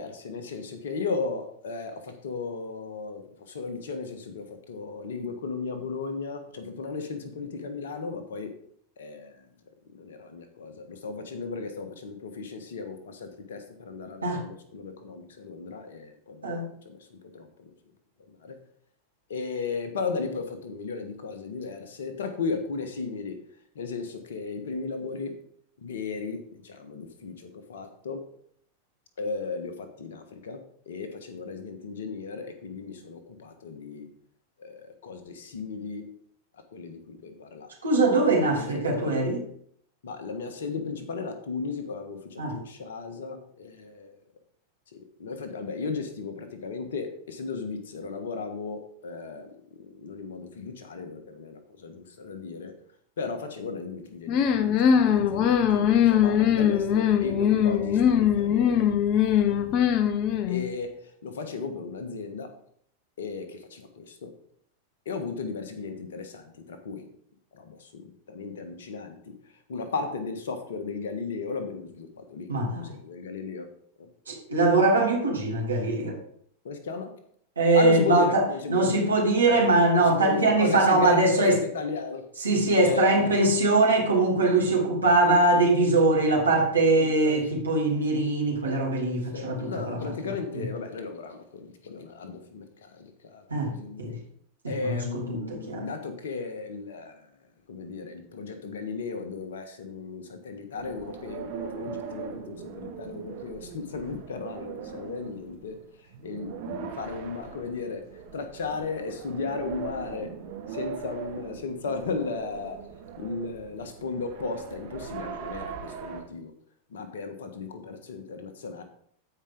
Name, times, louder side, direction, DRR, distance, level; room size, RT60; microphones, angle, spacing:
voice 1, 0.0-8.5 9.0-9.4 9.9-16.6 16.8-17.7 18.2-18.6 19.3-23.4 23.7-25.4 25.8-28.2 29.2-34.1 34.6-36.1 36.7-37.7 38.4-39.2 40.0-44.1 44.9-49.5 49.8-52.7 53.2-58.9 59.4-59.6 60.5-62.5 63.2-64.3 65.0-67.0 67.5-69.3 69.7-72.5 72.8-73.7 74.0-74.1 76.6-77.1 77.7-79.6 79.9-82.2 82.7-83.3 86.9-87.4 89.3-94.2 94.7-97.3 97.7-108.0 108.3-110.3 110.7-112.8 113.2-116.5 116.9-118.8, left 4 dB, 60° left, 7 dB, 1.4 m, -35 dB
voice 2, 37.8-39.4 42.4-42.6 72.5-72.9 74.3-76.2 77.6-81.6 82.4-90.6 93.5-94.2 94.6-95.9, right 2 dB, 75° right, -2 dB, 2.7 m, -22 dB
sound 1, 54.3-60.7, left 9 dB, 40° left, 0.7 m, -22 dB
Wind Heulen Wind howling, 100.7-116.2, right 7 dB, 50° right, 1.7 m, -40 dB
14.5 x 5.0 x 3.7 m, 0.64 s
figure-of-eight pair, 90°, 0 cm